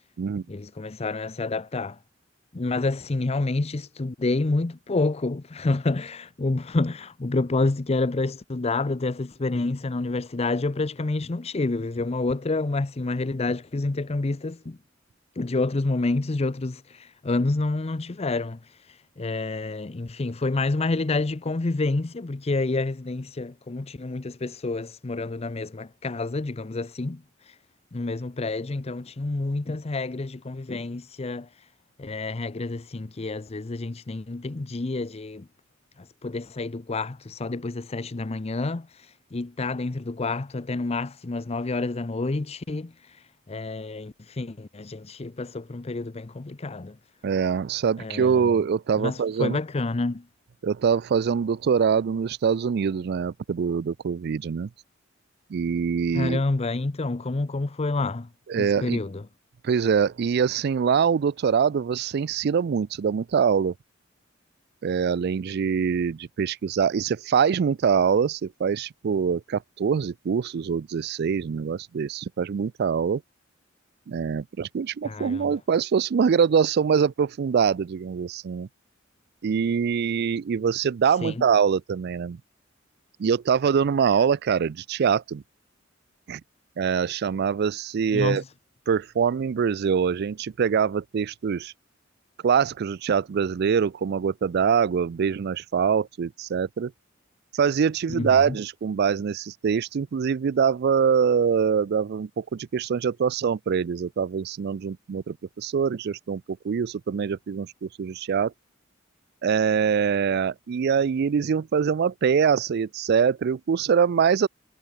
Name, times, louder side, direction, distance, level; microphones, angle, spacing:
voice 1, 0.5-2.0 2.5-14.8 15.4-18.6 19.2-27.2 27.9-31.5 32.0-35.5 36.2-38.9 39.3-42.9 43.5-46.9 48.0-48.4 49.0-50.2 56.1-58.3 58.6-59.2 75.0-75.5 81.2-81.4 88.1-88.4 98.1-98.6, left 3 dB, 30° left, 0.6 m, -28 dB
voice 2, 47.2-49.6 50.6-54.7 55.5-56.4 58.5-59.0 59.6-63.7 64.8-73.2 74.1-78.7 79.4-82.4 83.2-85.4 86.3-86.4 86.8-88.4 88.9-91.7 92.4-96.9 97.5-108.5 109.4-114.5, right 6 dB, 55° right, 0.4 m, -24 dB
head